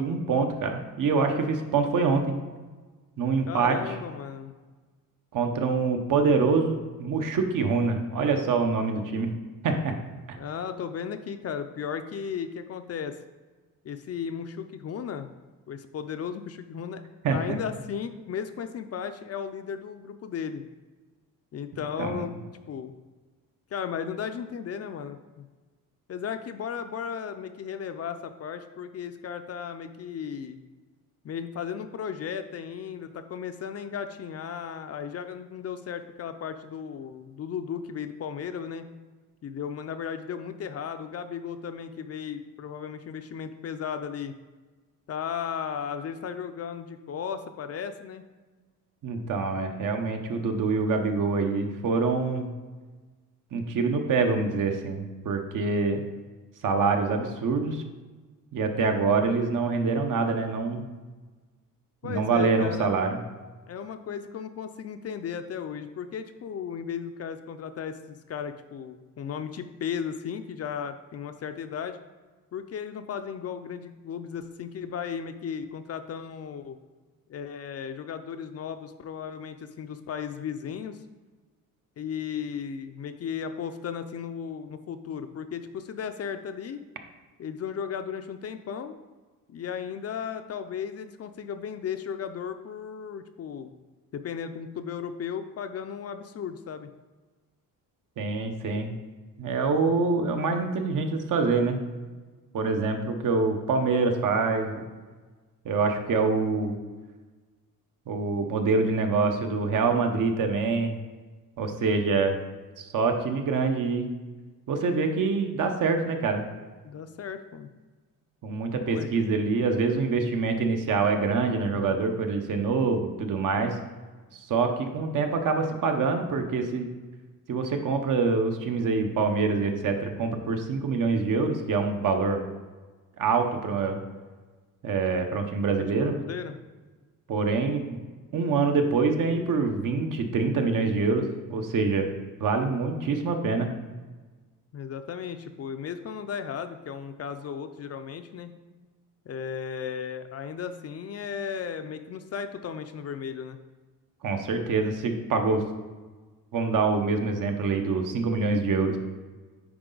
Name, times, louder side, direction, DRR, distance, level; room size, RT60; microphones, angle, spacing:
voice 1, 0.0-2.3 3.2-3.8 5.3-9.3 9.6-9.9 10.3-10.4 17.2-17.4 22.0-22.2 49.0-52.5 53.5-56.0 56.6-57.8 58.5-60.8 62.0-63.2 98.2-98.9 99.4-101.8 102.5-104.8 105.6-106.8 108.1-111.0 111.6-112.4 112.8-114.1 114.7-116.4 118.4-123.8 124.3-126.9 127.5-132.4 133.2-134.0 134.8-136.1 137.3-138.0 138.3-142.1 142.4-143.7 154.2-155.6 156.5-159.0, right 4 dB, 60° right, 5 dB, 1.0 m, -25 dB
voice 2, 3.5-4.5 10.4-13.2 13.8-15.3 15.7-17.0 17.3-20.6 21.5-22.3 22.7-22.9 23.7-25.5 26.1-30.6 31.2-38.8 39.4-44.3 45.1-48.3 62.0-62.9 63.7-72.0 72.5-76.8 77.3-81.0 82.0-86.8 87.4-89.0 89.5-93.7 94.1-96.9 116.8-117.7 118.8-119.5 135.9-136.6 144.7-148.5 149.3-153.6, left 7 dB, 45° left, 9 dB, 0.5 m, -35 dB
9.6 x 4.1 x 3.9 m, 1.3 s
cardioid pair, 135°, 36 cm